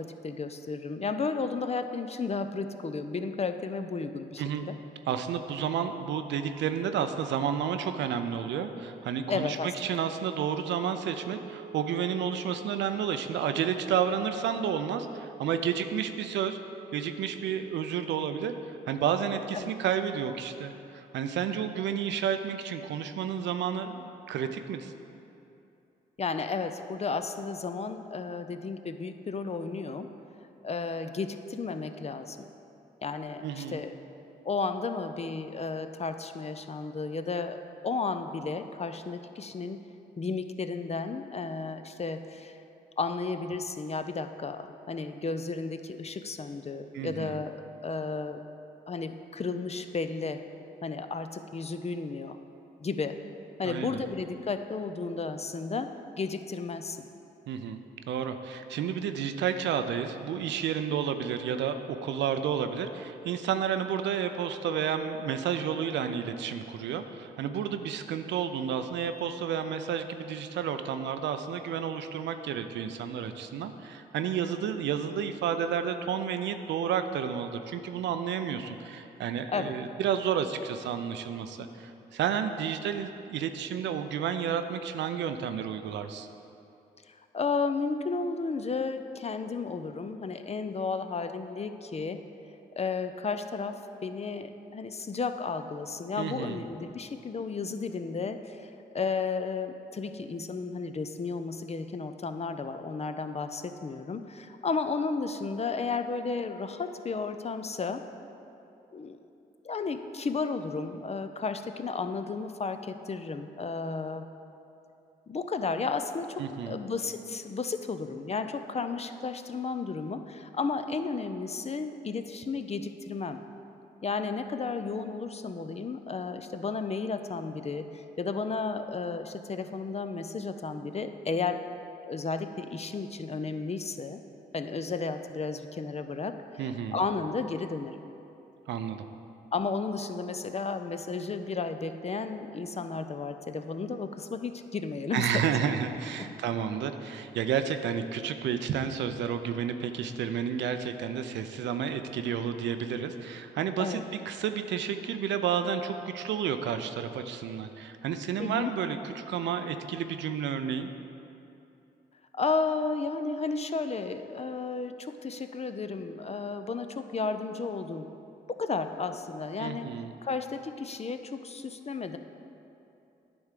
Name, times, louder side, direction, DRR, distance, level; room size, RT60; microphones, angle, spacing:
voice 1, 0.0-4.7 9.3-10.0 19.5-19.7 26.2-30.1 30.6-32.5 33.0-33.9 34.5-37.6 37.8-39.8 40.2-42.6 43.0-47.6 47.8-48.4 48.9-50.4 50.8-52.4 52.8-53.2 53.6-57.1 79.5-79.8 87.1-92.2 92.8-98.7 98.9-108.0 108.9-109.2 109.6-114.3 115.3-123.4 124.0-131.6 132.0-134.2 134.5-138.0 139.5-145.5 146.2-146.3 153.8-154.0 158.4-158.7 162.3-168.1 168.5-169.9 170.2-172.2, left 4 dB, 35° left, 8 dB, 0.5 m, -33 dB
voice 2, 5.1-16.6 16.9-18.5 18.9-24.9 33.4-33.8 46.9-47.4 53.6-54.0 57.5-57.8 58.1-86.3 96.2-96.6 116.4-116.8 136.6-137.0 138.7-139.0 145.1-154.0 154.3-160.9 169.6-170.1, right 8 dB, 85° right, 9 dB, 0.4 m, -31 dB
Wind instrument woodwind instrument, 11.1-18.2, right 8 dB, 15° right, 1.2 m, -49 dB
9.5 x 3.5 x 6.6 m, 2.8 s
supercardioid pair, 50°, 18 cm